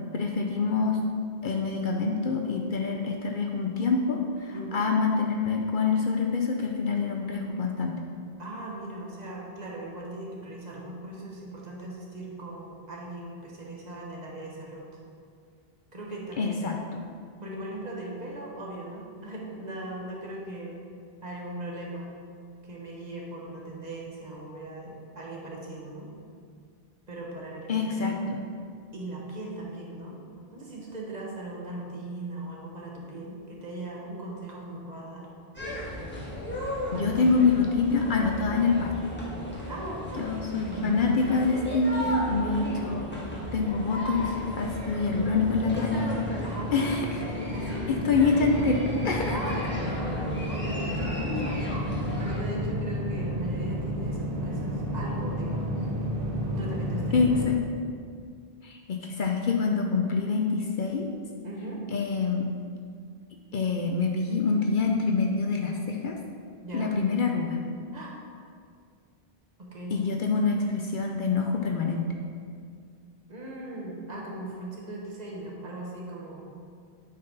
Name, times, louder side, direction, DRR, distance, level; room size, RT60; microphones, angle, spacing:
voice 1, 0.1-1.0 1.4-7.9 16.4-16.8 27.7-28.4 36.9-38.9 40.2-43.1 43.5-46.4 46.7-47.4 47.9-49.4 57.1-57.6 58.6-61.1 61.9-62.5 63.5-66.2 66.7-67.6 69.9-72.0, left 4 dB, 60° left, 1 dB, 0.7 m, -26 dB
voice 2, 4.5-4.8 8.4-14.8 15.9-16.7 17.4-20.8 21.2-22.1 22.6-26.1 27.1-28.1 28.9-30.2 30.5-35.3 35.6-35.7 36.9-37.4 39.7-40.3 40.7-41.1 46.4-46.7 47.5-47.9 49.3-51.9 52.2-55.8 56.4-57.3 61.4-61.8 66.6-66.9 67.9-68.1 69.6-69.9 73.3-76.5, right 1 dB, 45° right, -3 dB, 1.1 m, -39 dB
sound 1, 35.5-52.4, left 1 dB, 10° left, 1.4 m, -35 dB
sound 2, 43.7-57.5, equal, 60° right, 1.0 m, -32 dB
8.8 x 4.1 x 4.0 m, 2.2 s
omnidirectional pair, 1.1 m